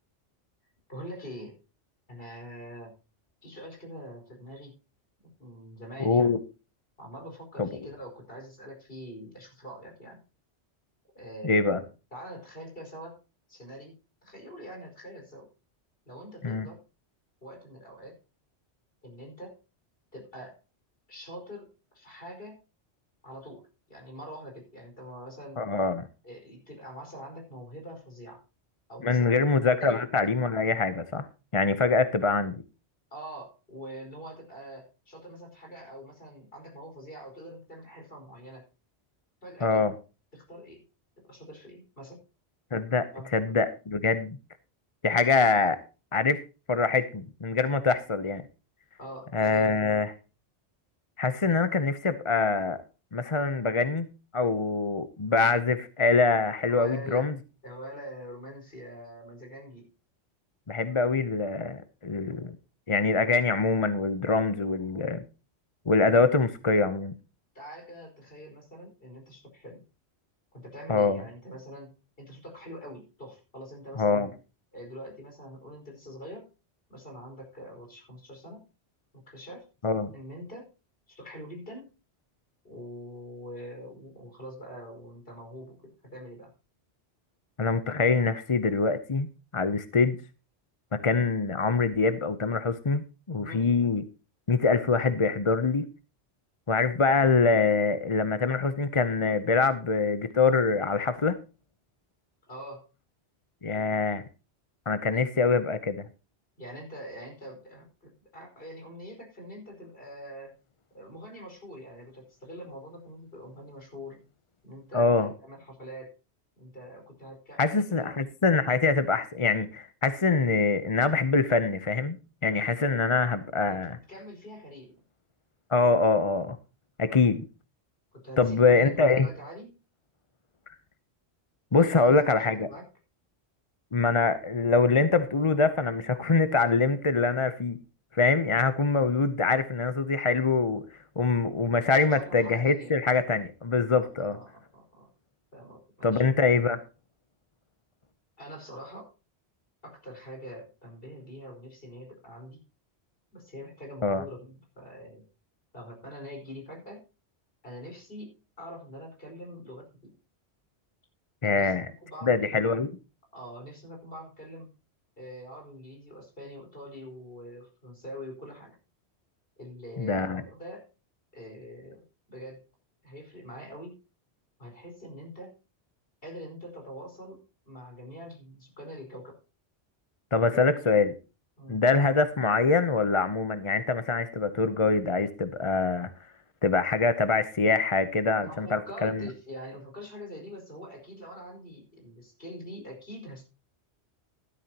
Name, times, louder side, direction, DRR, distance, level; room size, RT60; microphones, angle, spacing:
voice 1, 0.9-1.6 2.1-3.0 3.4-4.7 5.4-6.3 7.0-10.2 11.2-13.2 13.5-15.5 16.1-16.8 17.4-18.2 19.0-19.6 20.1-20.6 21.1-21.7 21.9-22.6 23.2-25.6 26.2-28.4 28.9-30.1 33.1-38.7 39.4-39.8 40.3-40.8 41.3-42.2 43.1-43.3 49.0-49.9 56.6-57.3 57.6-59.9 67.6-69.8 70.5-71.9 72.2-74.4 74.7-76.5 76.9-78.6 79.3-79.7 80.1-80.7 81.1-81.9 82.6-85.8 86.1-86.5 93.3-93.7 102.5-102.9 105.1-105.2 106.6-110.5 110.9-114.2 114.6-116.1 116.6-118.2 122.9-123.0 123.7-125.0 127.1-127.3 128.1-129.7 131.8-132.9 141.9-142.9 144.2-145.1 145.5-146.4 148.4-149.1 149.8-152.6 153.3-155.2 155.7-157.0 157.6-160.1 161.4-162.8 163.3-164.7 165.2-168.7 169.6-170.9 171.3-172.0 172.3-172.6 173.0-174.0 174.6-175.5 176.2-177.4 177.7-179.4 180.4-180.7 181.6-181.8 188.4-193.5, equal, 55° left, 2 dB, 5.3 m, -44 dB
voice 2, 6.0-6.4 7.6-7.7 11.4-11.8 16.4-16.7 25.6-26.1 29.0-31.3 31.5-32.6 39.6-39.9 42.7-44.4 45.0-45.8 46.1-46.4 46.7-48.4 49.3-50.1 51.2-52.8 53.1-57.3 60.7-62.6 62.9-65.2 65.9-67.1 70.9-71.2 74.0-74.3 79.8-80.1 87.6-89.3 89.5-90.2 90.9-94.0 94.5-95.9 96.7-101.4 103.6-104.2 104.9-106.0 114.9-115.3 117.6-124.0 125.7-126.6 127.0-127.4 128.4-129.3 131.7-132.7 133.9-137.8 138.1-140.8 141.2-144.4 146.0-146.8 154.0-154.2 161.4-161.9 162.2-162.9 170.0-170.4 180.3-181.2 181.7-186.1 186.6-189.3, left 4 dB, 30° left, 12 dB, 0.7 m, -24 dB
13.5 x 12.5 x 2.9 m, 0.31 s
omnidirectional pair, 1.1 m